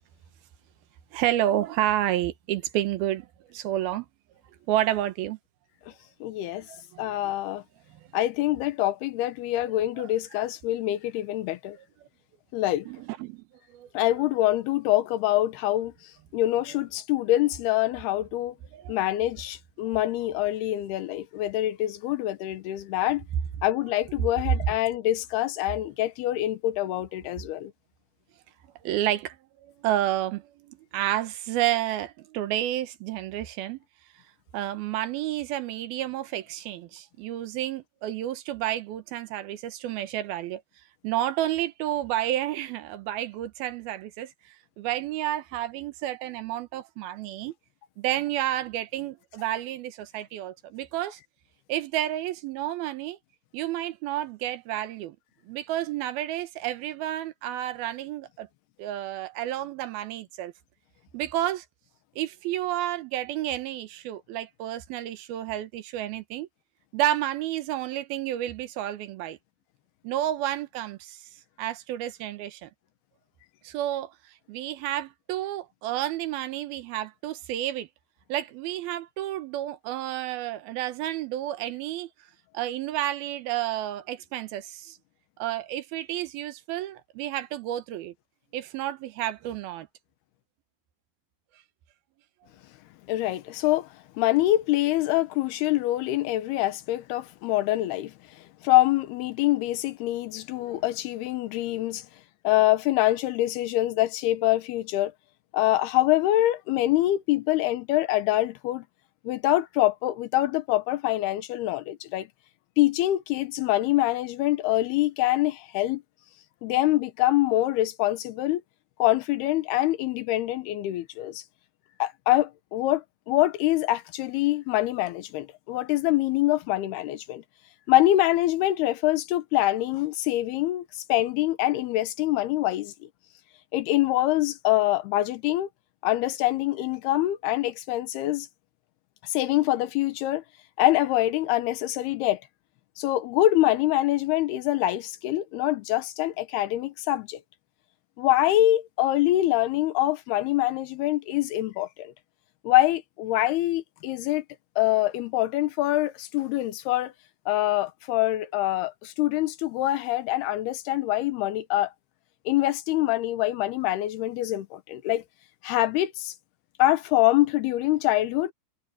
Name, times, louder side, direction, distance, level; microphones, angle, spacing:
voice 1, 1.1-4.1 4.7-5.4 6.7-7.2 10.0-10.1 12.9-13.4 13.7-13.9 18.7-18.9 28.8-29.4 29.6-33.8 34.5-40.6 41.0-44.3 44.8-47.5 48.0-51.2 51.7-53.2 53.5-55.2 55.5-58.5 58.8-60.5 61.1-61.6 62.2-66.5 66.9-69.4 70.0-71.2 71.6-72.7 73.6-74.1 74.5-77.9 78.3-82.1 82.5-85.0 85.4-88.1 88.5-89.9, right 13 dB, 75° right, 3.0 m, -30 dB
voice 2, 6.2-6.7 7.0-7.6 8.1-11.8 12.5-12.9 13.9-15.9 16.3-18.5 18.9-23.2 23.6-27.7 93.1-93.9 94.2-98.1 98.6-102.0 102.4-105.1 105.5-108.8 109.2-112.3 112.8-116.0 116.6-118.6 119.0-121.4 122.0-127.4 127.9-132.9 133.7-135.7 136.0-138.5 139.2-140.4 140.8-142.4 143.0-147.4 148.2-152.1 152.6-154.4 154.8-157.1 157.5-161.9 162.5-165.2 165.6-166.3 166.8-168.5, left 15 dB, 90° left, 3.1 m, -25 dB
omnidirectional pair, 4.4 m